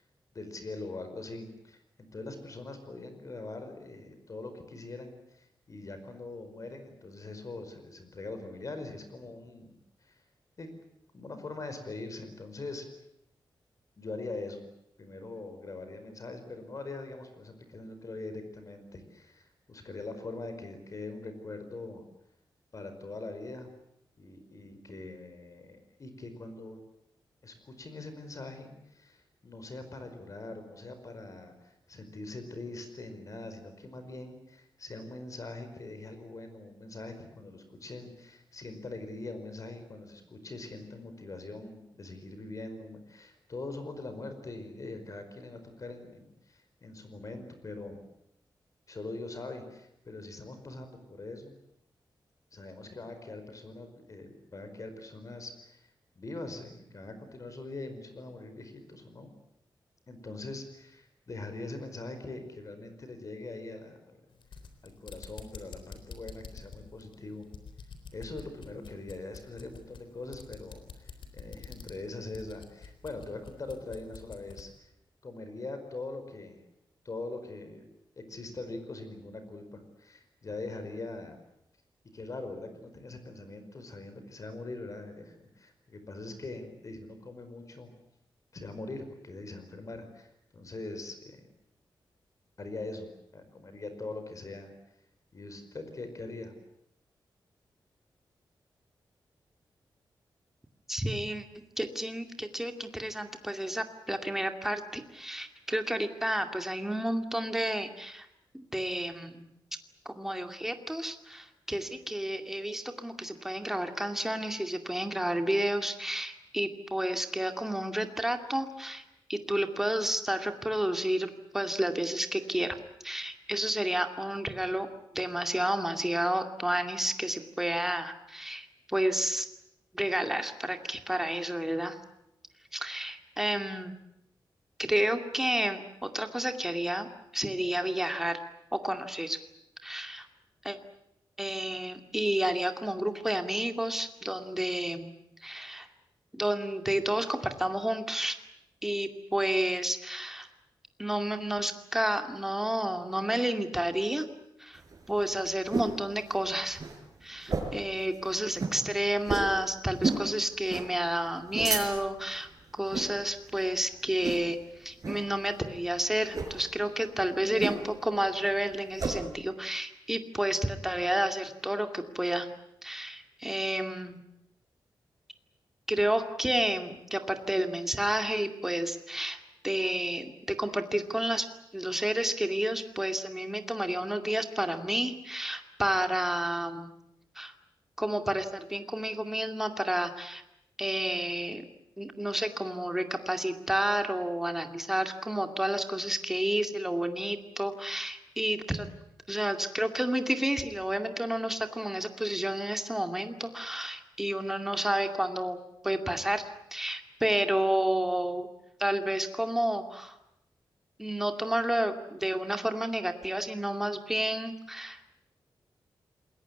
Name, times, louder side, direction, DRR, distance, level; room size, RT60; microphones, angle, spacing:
voice 1, 0.3-9.7 10.0-10.2 10.6-10.7 11.1-12.8 14.0-14.6 15.0-22.0 22.7-23.7 24.2-26.8 27.4-48.0 48.9-51.6 52.5-55.9 56.1-59.3 60.1-64.2 64.8-67.5 68.1-74.9 75.2-76.6 77.0-77.8 78.2-81.4 82.1-87.9 88.5-91.4 92.6-94.7 95.3-96.5, left 2 dB, 40° left, 8 dB, 5.0 m, -42 dB
sound 1, 64.3-74.7, left 5 dB, 85° left, 3.8 m, -48 dB
voice 2, 100.9-101.5 101.8-108.3 108.5-109.5 110.1-119.0 119.3-122.8 123.0-124.9 125.1-129.5 129.9-132.0 132.7-133.9 134.8-138.4 138.7-139.4 139.8-140.3 140.6-140.8 141.4-145.1 145.4-145.9 146.3-148.4 148.8-150.5 151.0-154.3 154.6-154.8 155.1-156.8 157.2-162.5 162.8-172.5 172.8-174.2 175.9-179.4 179.6-181.5 181.7-186.9 187.4-187.5 188.0-190.4 190.8-191.7 192.0-198.9 199.3-208.5 208.8-210.1 211.0-215.1, right 1 dB, 5° right, 5 dB, 2.4 m, -30 dB
sound 2, 154.8-156.0 156.4-156.5 156.7-157.0 157.4-157.9 158.2-158.3 158.6-158.8 159.3-159.6 160.0-160.3 160.7-160.9 161.3-162.2 162.8-163.1 163.5-163.8 164.2-164.6 165.0-165.3 166.2-166.5 167.6-168.1 168.4-169.2, right 4 dB, 45° right, 4.9 m, -31 dB
28.0 x 21.5 x 8.3 m, 0.80 s
wide cardioid pair, 145°, 8 cm